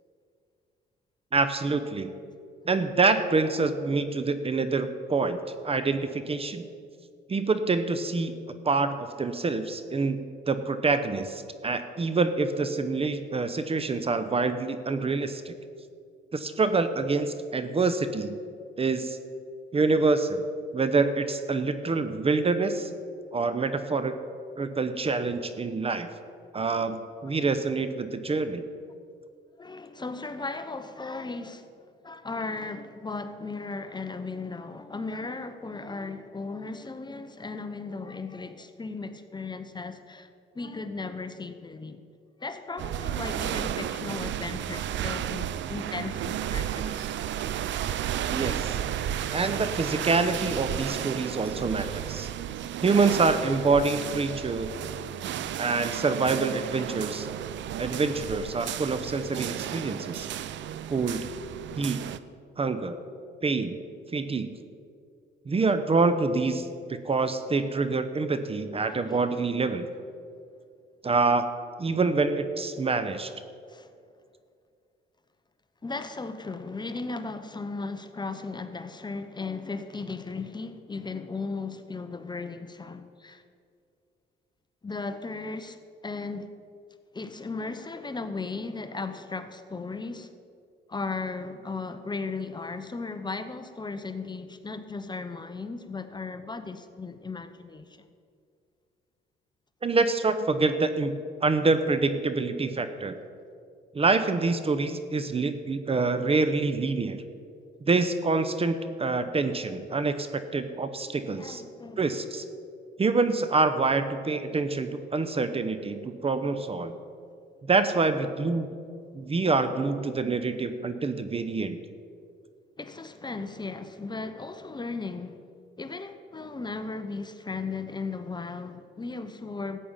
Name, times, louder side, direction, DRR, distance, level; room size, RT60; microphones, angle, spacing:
voice 1, 1.3-2.1 2.7-5.4 5.6-6.7 7.3-8.3 8.6-15.5 16.3-18.3 18.8-19.2 19.7-20.4 20.7-22.9 23.3-24.2 24.6-26.1 26.5-28.6 48.3-48.7 49.3-52.3 52.8-54.7 55.6-57.3 57.8-60.3 60.9-61.2 61.8-62.1 62.6-62.9 63.4-63.8 64.1-64.5 65.5-69.9 71.0-71.4 71.8-73.3 99.8-103.2 103.9-107.2 107.8-111.6 112.0-112.4 113.0-116.9 117.6-118.7 119.1-121.8, right 3 dB, 30° right, 10 dB, 0.8 m, -26 dB
voice 2, 29.6-40.3 40.5-42.0 42.4-47.0 68.8-69.7 73.7-73.9 75.8-83.4 84.8-85.8 86.0-86.5 87.1-90.3 90.9-98.0 111.4-112.0 122.8-125.4 125.8-129.8, left 3 dB, 20° left, 10 dB, 0.8 m, -36 dB
sound 1, 42.8-62.2, right 10 dB, 70° right, 0.5 m, -33 dB
14.0 x 8.7 x 5.6 m, 2.3 s
cardioid pair, 90°, 20 cm